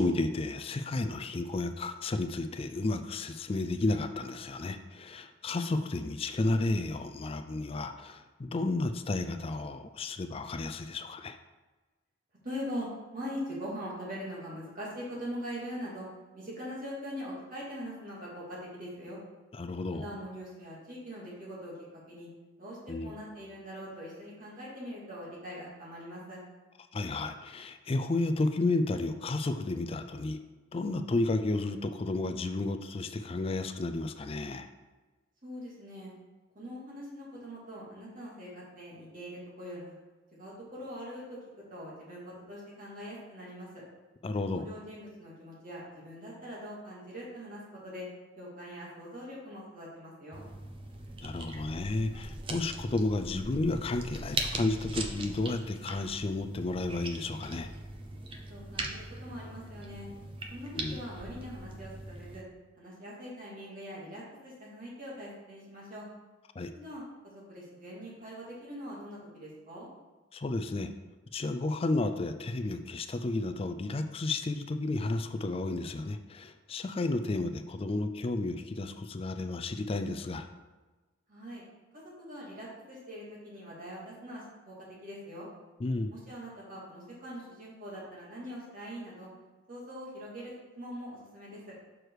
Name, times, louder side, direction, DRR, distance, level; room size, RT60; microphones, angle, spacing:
voice 1, 0.0-11.4 19.5-20.1 22.9-23.1 26.9-30.4 30.7-34.7 44.2-44.6 51.2-57.7 60.7-61.0 66.6-66.7 70.3-70.9 71.3-80.5 85.8-86.1, left 2 dB, 30° left, 8 dB, 0.3 m, -32 dB
voice 2, 12.4-12.9 13.1-16.1 16.3-19.2 19.9-22.3 22.6-26.4 35.4-36.1 36.5-40.0 40.4-41.4 41.7-43.8 44.5-48.1 48.4-50.4 58.5-60.1 60.5-62.4 62.8-66.1 66.7-69.9 81.3-81.6 82.2-85.5 86.1-89.3 89.7-91.6, equal, 45° right, -6 dB, 2.3 m, -42 dB
sound 1, 50.3-62.4, right 2 dB, 25° right, 0.6 m, -40 dB
6.2 x 4.8 x 4.8 m, 1.2 s
head